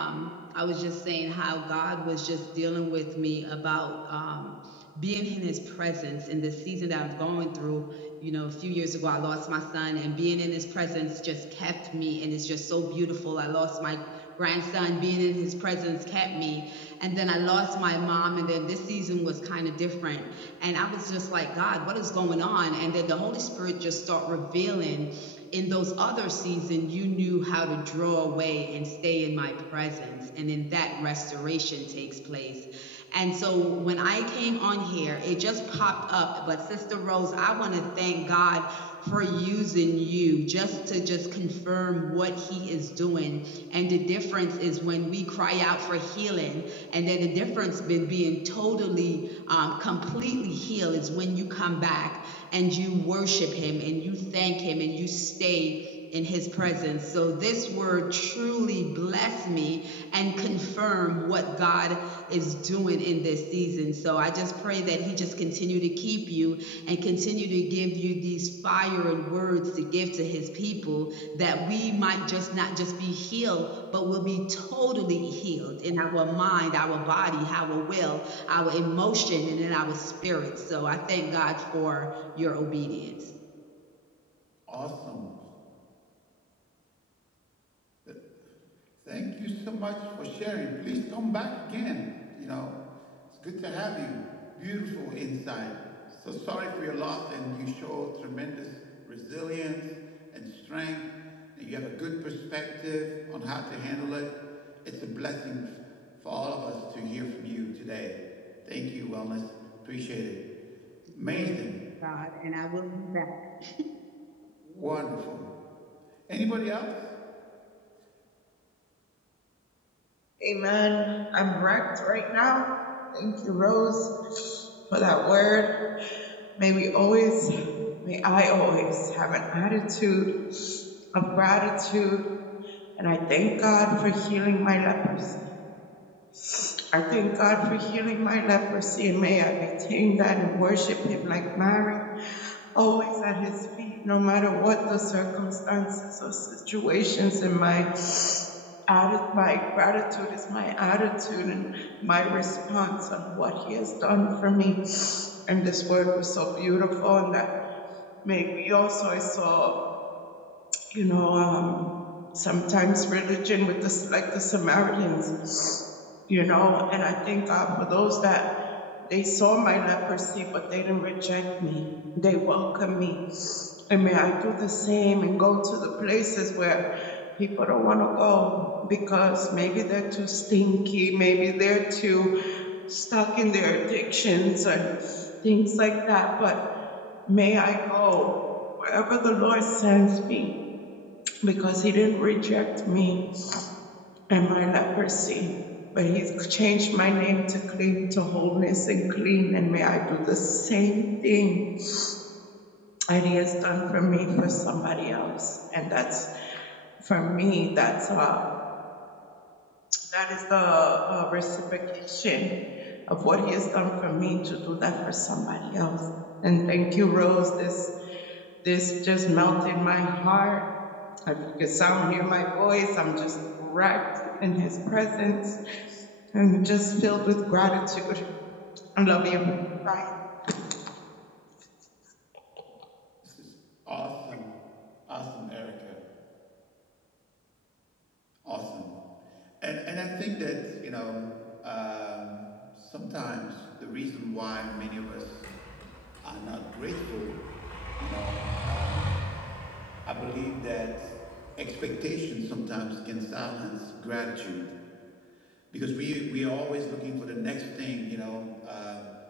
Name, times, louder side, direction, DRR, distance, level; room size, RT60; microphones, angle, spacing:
voice 1, 0.0-82.1 82.3-83.2 111.2-111.6 112.0-113.9, right 2 dB, 65° right, 7 dB, 0.9 m, -28 dB
voice 2, 84.7-85.3 89.1-92.8 93.4-94.2 94.5-95.8 96.1-98.8 99.1-100.0 100.3-101.1 101.6-104.3 104.9-105.8 106.2-108.2 108.7-109.5 109.8-110.4 111.2-111.7 114.6-115.5 116.3-117.1 233.2-233.5 233.9-234.5 235.1-236.0 238.4-238.9 239.6-241.3 241.6-242.5 242.8-245.4 246.2-247.4 248.0-249.1 250.1-251.1 251.6-254.7 255.7-259.1, equal, 5° right, -2 dB, 2.0 m, -35 dB
voice 3, 120.4-122.7 123.1-124.1 124.3-125.7 126.0-127.7 128.0-130.3 130.5-130.8 131.1-132.2 132.7-135.1 136.4-145.9 146.2-146.4 146.7-148.4 148.9-157.5 158.2-159.7 160.9-161.9 162.4-165.8 166.3-168.7 169.1-171.9 172.1-178.7 179.1-185.2 185.4-186.5 187.3-188.4 188.8-190.5 191.4-193.7 194.3-195.5 195.9-202.2 203.1-206.8 207.1-208.4 210.1-211.8 212.1-212.5 212.8-216.0 216.4-217.7 218.1-220.6 221.3-224.0 224.4-225.9 226.3-228.2 229.0-229.6 229.8-230.0 230.5-230.6, left 2 dB, 55° left, 5 dB, 1.2 m, -24 dB
sound 1, 244.5-252.0, equal, 15° left, 3.9 m, -37 dB
13.0 x 11.0 x 6.2 m, 2.8 s
head